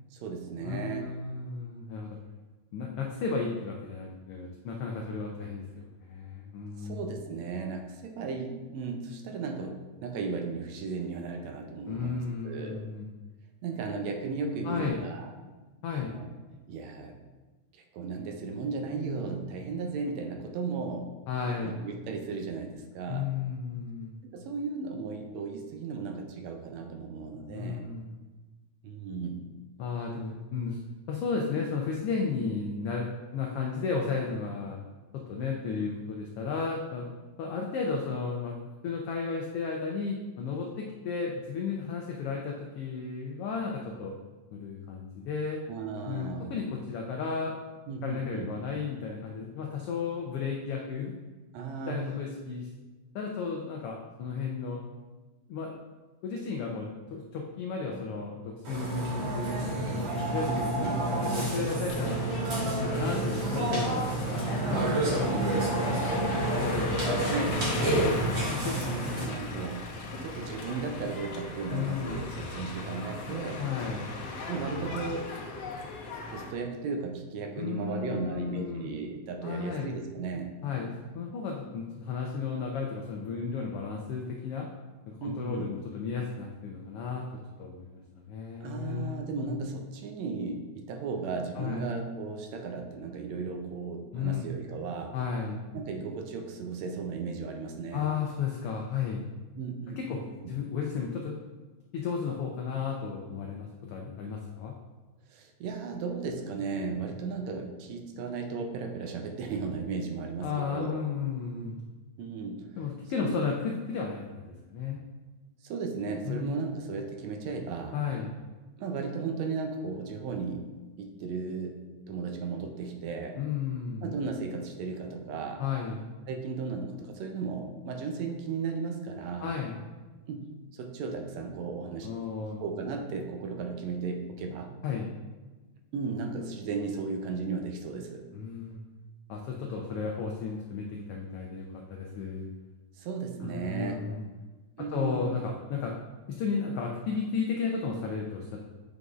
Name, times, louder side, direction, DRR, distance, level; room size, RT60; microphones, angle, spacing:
voice 1, 0.1-1.1 6.8-12.8 13.6-15.3 15.9-16.3 16.7-17.2 17.7-21.1 21.5-23.3 24.3-27.9 28.8-29.5 45.7-46.5 47.9-48.5 51.5-52.1 60.5-61.0 67.2-67.7 68.5-69.9 70.2-73.7 74.5-75.3 76.2-80.5 85.2-85.7 88.6-95.2 95.7-98.1 99.6-100.5 105.3-111.0 112.2-112.8 113.2-113.4 115.6-118.0 118.8-120.7 121.0-123.4 124.0-125.6 126.3-129.5 130.3-132.1 132.6-134.8 135.9-138.2 143.0-144.0 144.8-145.3, right 4 dB, 75° right, 3 dB, 1.8 m, -35 dB
voice 2, 0.6-2.2 2.7-7.0 11.9-13.1 14.6-15.0 15.8-16.1 21.3-21.8 23.1-24.1 27.5-28.1 29.8-30.8 31.1-34.8 35.1-37.1 37.4-38.6 38.8-44.1 44.5-45.6 46.1-47.6 48.0-51.2 51.9-52.7 53.1-54.8 55.5-55.8 56.2-62.2 62.6-67.0 67.7-68.1 68.5-68.8 71.7-72.2 73.6-74.1 77.6-78.9 79.4-79.9 80.6-84.7 85.1-87.2 87.6-89.5 91.6-91.8 94.1-94.5 95.1-95.6 97.9-99.2 100.0-100.2 100.5-101.4 101.9-104.7 110.4-111.8 112.8-115.0 116.3-116.5 117.9-118.3 123.4-124.1 125.6-126.1 129.4-129.8 132.0-132.6 134.8-135.1 138.3-138.8 139.3-142.5 143.4-144.2 144.9-145.9 146.3-148.7, left 5 dB, 90° left, 0 dB, 1.2 m, -34 dB
Burping eructation, 58.6-69.2, right 2 dB, 40° right, 1.5 m, -29 dB
sound 1, 61.9-76.5, left 3 dB, 70° left, 1.6 m, -37 dB
8.0 x 5.1 x 2.4 m, 1.2 s
omnidirectional pair, 3.3 m